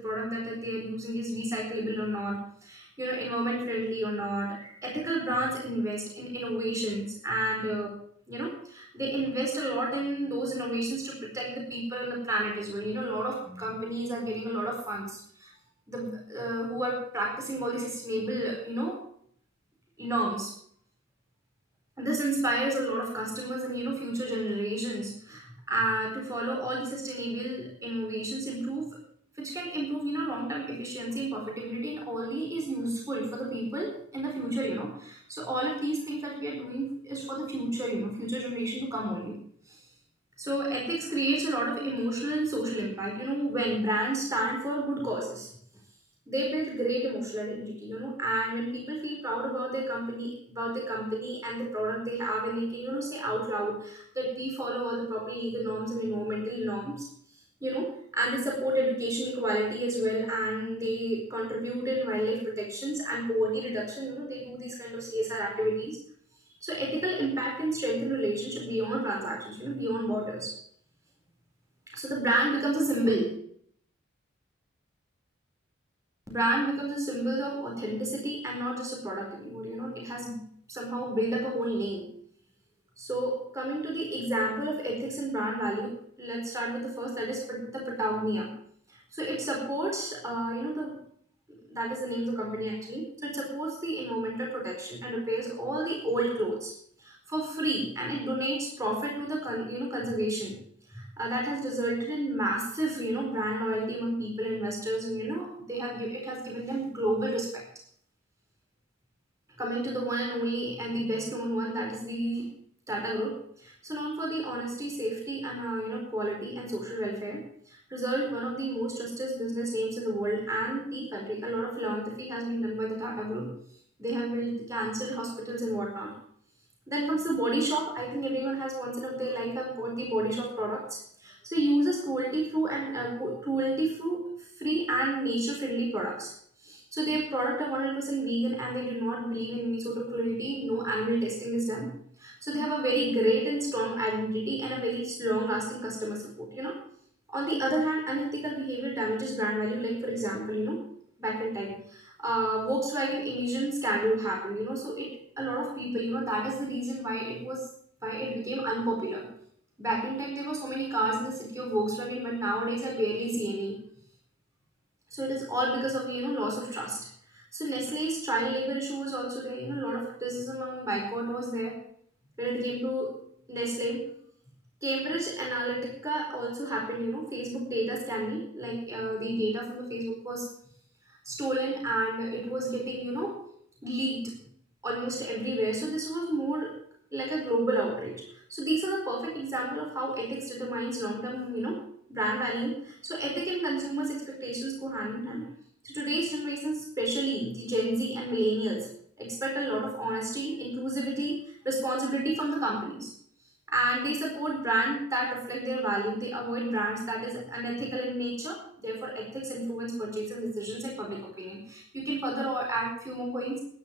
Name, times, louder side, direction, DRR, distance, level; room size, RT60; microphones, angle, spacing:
voice 1, 0.0-7.9 8.3-15.5 15.9-19.0 20.0-20.5 22.0-29.0 29.3-39.4 39.7-39.8 40.4-45.5 46.3-57.1 57.6-66.0 66.6-70.5 71.9-73.3 76.3-80.4 80.7-82.1 83.0-88.5 88.9-91.0 91.5-96.7 97.0-100.6 100.9-107.6 109.6-112.5 112.9-123.5 124.0-126.2 126.9-134.2 134.6-136.3 136.6-141.9 142.2-146.8 147.3-150.8 151.2-155.1 155.4-157.7 158.0-159.3 159.8-163.8 165.1-167.0 167.4-171.8 172.4-173.1 173.5-174.1 174.8-180.5 181.1-183.4 183.8-184.3 184.8-186.7 187.1-188.2 188.5-191.8 192.1-195.5 195.8-198.9 199.2-203.1 203.7-213.6, right 1 dB, 15° right, -1 dB, 4.5 m, -31 dB
12.0 x 10.5 x 7.6 m, 0.62 s
head